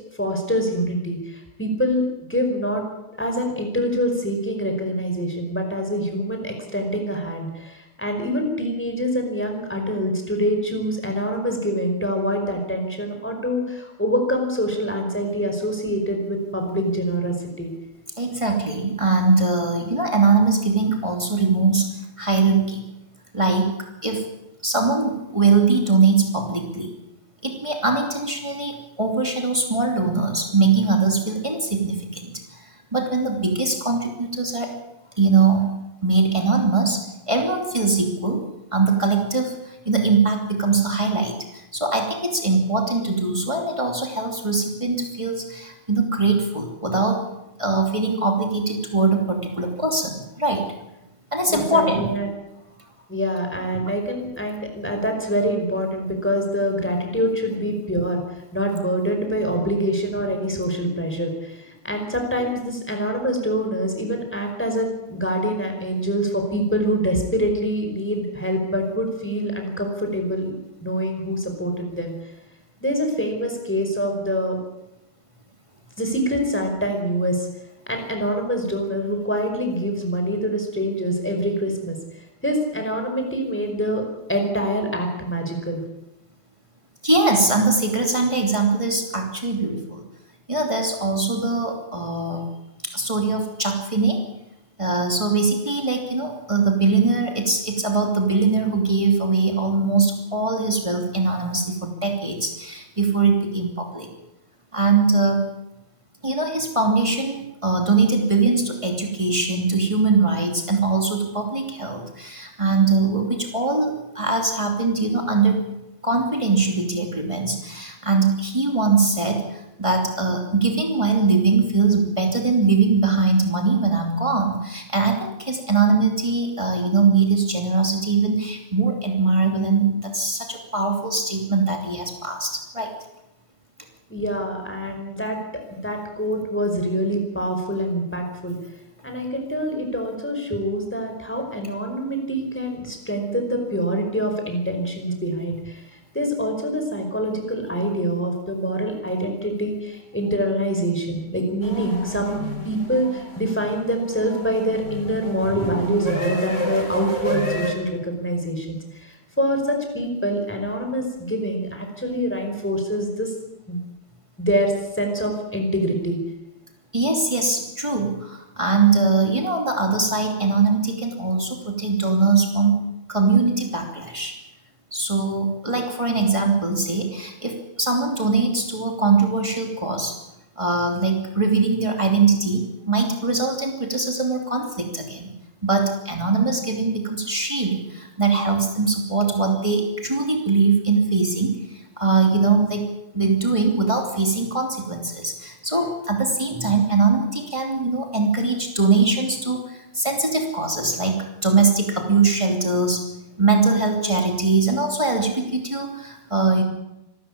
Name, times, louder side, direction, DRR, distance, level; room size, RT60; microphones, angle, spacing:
voice 1, 0.2-2.0 2.3-2.8 3.2-17.7 51.5-52.3 53.1-70.5 70.8-72.1 72.8-74.6 76.0-77.5 77.9-82.0 82.4-85.8 134.1-135.4 135.8-138.6 139.0-145.8 146.1-163.3 163.7-163.8 164.4-166.2, equal, 10° left, 3 dB, 5.1 m, -25 dB
voice 2, 18.2-21.9 22.2-22.8 23.3-23.7 24.0-24.2 24.6-26.9 27.4-34.7 35.2-35.7 36.0-38.4 38.7-47.2 47.6-50.7 51.3-52.1 87.0-90.0 90.5-92.5 92.8-94.2 94.8-104.1 104.7-105.5 106.2-115.6 116.0-132.9 166.9-172.8 173.1-174.4 174.9-180.2 180.6-185.3 185.6-192.9 193.1-203.0 203.4-206.6, right 4 dB, 25° right, 2 dB, 3.0 m, -21 dB
sound 1, 151.6-157.7, equal, 90° left, 4.3 m, -30 dB
26.0 x 13.0 x 8.7 m, 0.93 s
omnidirectional pair, 1.2 m